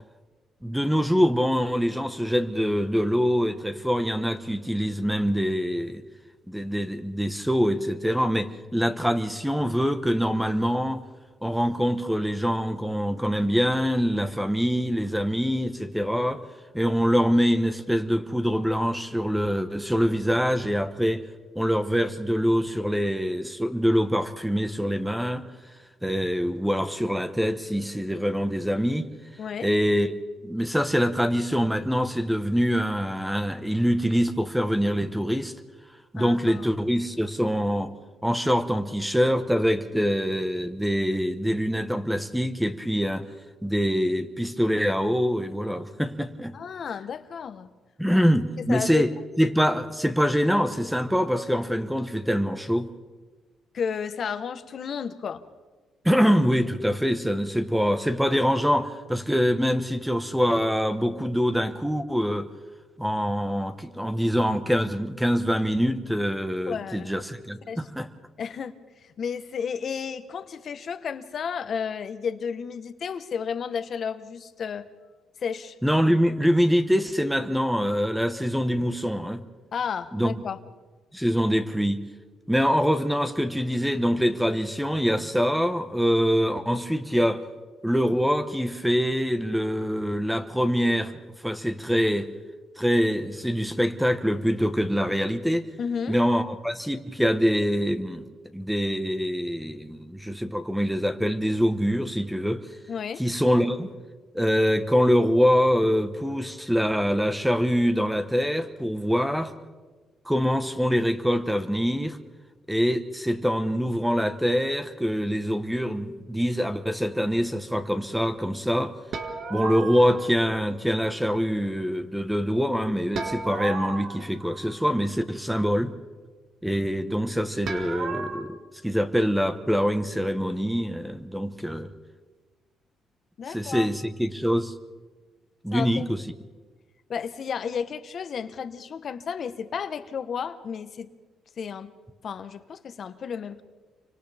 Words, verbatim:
De nos jours, bon, les gens se jettent de, de l'eau et très fort. Il y en a qui utilisent même des, des, des, des seaux, et cetera. Mais la tradition veut que normalement, on rencontre les gens qu'on qu'on aime bien, la famille, les amis, et cetera. Et on leur met une espèce de poudre blanche sur le, sur le visage et après, on leur verse de l'eau sur les, de l'eau parfumée sur les mains, euh, ou alors sur la tête si c'est vraiment des amis. Ouais. Et mais ça, c'est la tradition. Maintenant, c'est devenu un, un ils l'utilisent pour faire venir les touristes. Donc, ah. les touristes sont en short, en t-shirt, avec de, des, des lunettes en plastique et puis euh, des pistolets à eau, et voilà. Ah, d'accord. Mais c'est c'est pas c'est pas gênant, c'est sympa parce qu'en fin de compte, il fait tellement chaud. Que ça arrange tout le monde, quoi. Oui, tout à fait. Ça, c'est pas, c'est pas dérangeant parce que même si tu reçois beaucoup d'eau d'un coup, euh, en, en disant quinze vingt minutes, euh, t'es Ouais, déjà sec. sèche. Mais c'est, et et quand il fait chaud comme ça, euh, il y a de l'humidité ou c'est vraiment de la chaleur juste euh, sèche? Non, l'humi- l'humidité, c'est maintenant euh, la saison des moussons, hein. Ah, Donc, d'accord. saison des pluies. Mais en revenant à ce que tu disais, donc les traditions, il y a ça. Euh, ensuite, il y a le roi qui fait le, la première. Enfin, c'est très, très, c'est du spectacle plutôt que de la réalité. Mais Mhm. en, en principe, il y a des, des, je sais pas comment ils les appellent, des augures, si tu veux, qui Oui. sont là euh, quand le roi euh, pousse la, la charrue dans la terre pour voir comment seront les récoltes à venir. Et c'est en ouvrant la terre que les augures disent, ah ben cette année, ça sera comme ça, comme ça. Bon, le roi tient, tient la charrue de deux doigts, hein, mais c'est pas réellement lui qui fait quoi que ce soit, mais c'est le symbole. Et donc ça, c'est le, ce qu'ils appellent la plowing ceremony. Euh, Donc, euh, c'est, c'est, D'accord. c'est quelque chose C'est d'unique intéressant. aussi. Bah, c'est, il y a, il y a quelque chose, il y a une tradition comme ça, mais c'est pas avec le roi, mais c'est, c'est un, enfin, je pense que c'est un peu le même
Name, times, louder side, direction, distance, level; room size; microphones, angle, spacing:
voice 1, 0.6-6.0 6.5-11.0 11.4-16.4 16.7-21.2 21.5-25.4 26.0-29.1 29.6-30.1 30.4-35.5 36.1-37.9 38.2-43.3 43.6-46.6 48.0-49.1 49.4-52.9 56.0-62.5 63.0-68.1 75.8-79.4 80.1-80.3 81.1-82.1 82.5-87.4 87.8-91.1 91.4-92.3 92.8-95.7 96.1-98.2 98.5-102.6 103.2-103.9 104.3-109.5 110.2-112.2 112.7-118.9 119.5-125.9 126.6-128.6 128.8-131.9 133.5-134.7 135.6-136.2, equal, 5° right, 1.3 m, -24 dB
voice 2, 29.4-29.7 36.2-36.7 46.5-47.7 48.1-48.2 48.6-49.1 53.7-55.4 66.7-67.1 67.7-67.8 68.4-68.7 69.0-74.9 75.4-75.8 79.7-80.6 95.8-96.2 102.9-103.2 133.4-133.9 135.7-136.1 137.1-141.1 141.6-141.9 142.2-143.6, left 6 dB, 55° left, 1.2 m, -32 dB
sound 1, 119.1-120.4 123.1-125.1 127.6-128.4, right 5 dB, 65° right, 1.9 m, -34 dB
29.5 x 25.0 x 3.5 m
cardioid pair, 90°, 0 cm